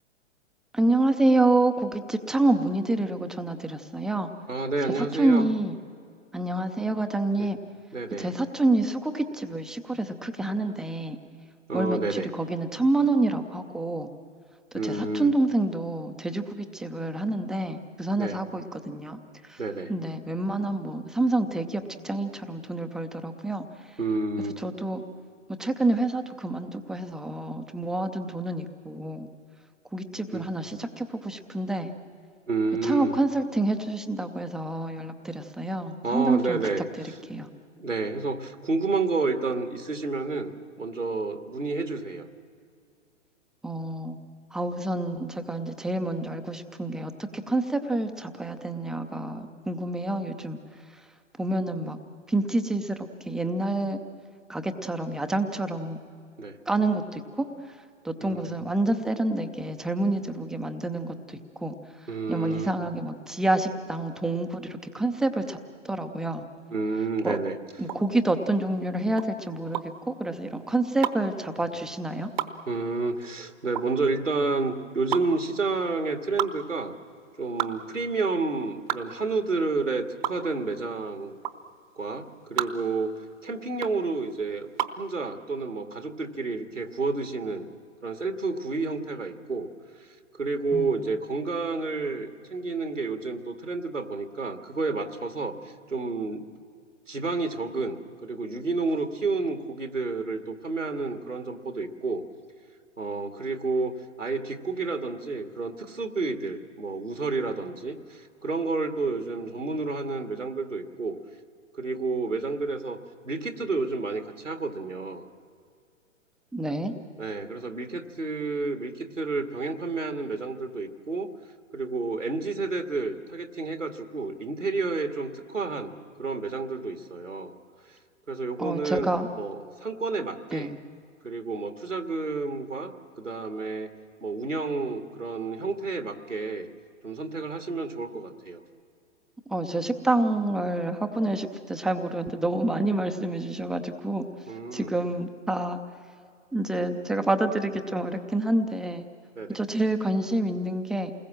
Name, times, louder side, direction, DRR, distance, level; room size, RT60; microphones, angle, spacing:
voice 1, 0.7-4.3 5.2-5.8 6.3-7.6 8.2-11.2 11.7-14.1 14.8-19.6 19.9-23.7 24.6-25.0 25.6-29.3 29.9-31.9 32.8-36.6 37.3-37.5 43.6-44.2 44.5-50.6 51.4-52.0 52.3-53.0 53.3-54.0 54.5-56.0 56.7-57.5 58.0-61.7 62.3-65.6 65.8-66.5 67.2-67.4 67.8-72.3 90.7-91.0 116.5-116.9 128.6-129.3 130.5-130.8 139.5-144.3 144.7-145.8 146.5-149.0 149.5-151.1, right 2 dB, ahead, 7 dB, 0.5 m, -27 dB
voice 2, 4.5-5.5 7.4-7.5 7.9-8.3 11.7-12.3 14.7-15.3 18.2-18.4 19.6-19.9 24.0-24.6 30.3-30.5 32.5-33.2 36.0-37.3 37.8-40.5 40.8-42.3 56.4-56.6 58.2-58.6 62.1-62.7 66.7-67.6 72.7-76.9 77.4-81.4 82.0-84.7 85.0-87.7 88.0-89.7 90.0-96.5 97.1-102.2 103.0-111.2 111.7-113.0 113.2-115.3 117.2-121.3 121.7-127.5 127.9-128.0 128.3-129.1 129.3-130.7 131.2-132.9 133.2-133.9 134.2-136.7 137.0-138.6 144.5-144.9 149.4-149.6, right 3 dB, 85° right, 6 dB, 2.0 m, -30 dB
sound 1, 67.8-85.1, right 11 dB, 40° right, 1.0 m, -34 dB
28.5 x 20.5 x 7.4 m, 2.3 s
figure-of-eight pair, 115°, 37 cm